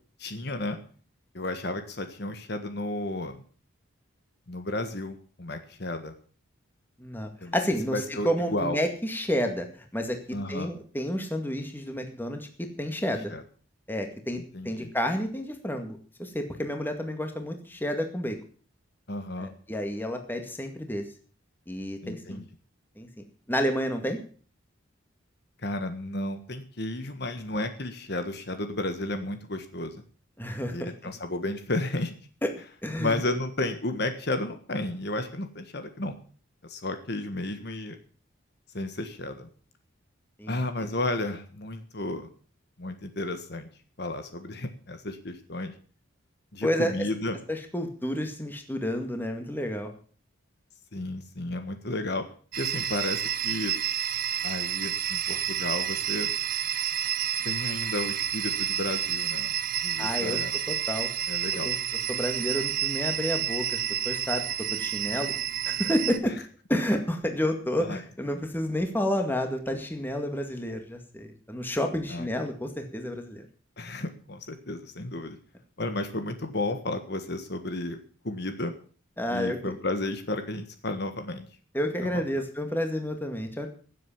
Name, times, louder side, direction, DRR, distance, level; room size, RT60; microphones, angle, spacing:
voice 1, 0.2-0.8 1.3-3.4 4.5-6.1 7.4-7.6 7.9-8.8 10.3-10.7 13.3-13.4 14.5-14.9 19.1-19.5 22.0-22.4 25.6-30.0 30.7-32.1 33.0-36.1 36.6-38.0 38.7-39.5 40.5-42.3 42.8-43.7 44.0-45.7 46.5-47.4 50.9-52.2 52.6-53.8 54.4-56.3 57.4-59.5 59.8-60.5 61.3-61.7 67.8-68.0 72.1-72.3 73.8-75.4 75.8-78.0 78.2-78.7 79.3-81.5 82.0-82.4, left 2 dB, 55° left, 8 dB, 1.6 m, -32 dB
voice 2, 7.0-13.3 13.9-18.4 19.4-21.0 21.7-22.4 23.0-23.1 23.5-24.2 30.4-31.1 32.4-32.5 32.8-33.2 40.4-40.9 46.6-46.9 47.5-49.9 60.0-60.4 60.7-61.1 61.5-61.8 62.1-64.4 64.7-65.3 65.7-66.3 66.7-73.5 79.2-79.7 81.7-83.7, equal, 10° left, 4 dB, 2.0 m, -30 dB
synthetic ice, 52.5-66.2, right 11 dB, 45° right, 0.9 m, -30 dB
16.5 x 8.0 x 7.2 m, 0.42 s
head